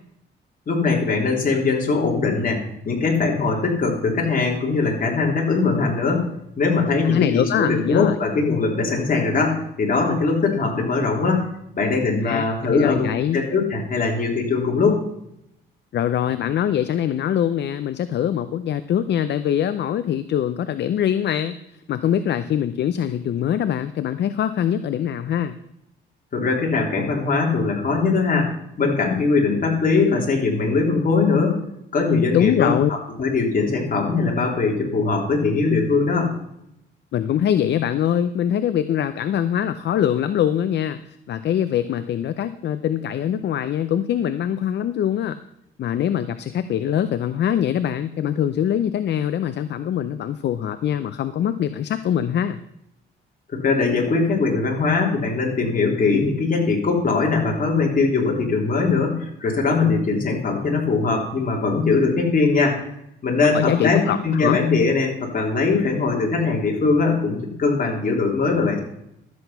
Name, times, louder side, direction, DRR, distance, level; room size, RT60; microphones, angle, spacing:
voice 1, 0.7-6.3 6.6-11.5 11.8-15.0 26.3-31.6 31.9-36.3 53.5-62.8 63.2-68.8, left 4 dB, 45° left, 0 dB, 3.6 m, -21 dB
voice 2, 7.1-8.2 12.2-13.4 15.9-25.6 32.3-32.9 37.1-45.4 45.8-52.6 63.5-64.6, left 10 dB, 60° left, 12 dB, 0.6 m, -23 dB
12.5 x 8.0 x 5.7 m, 0.79 s
cardioid pair, 90°, 20 cm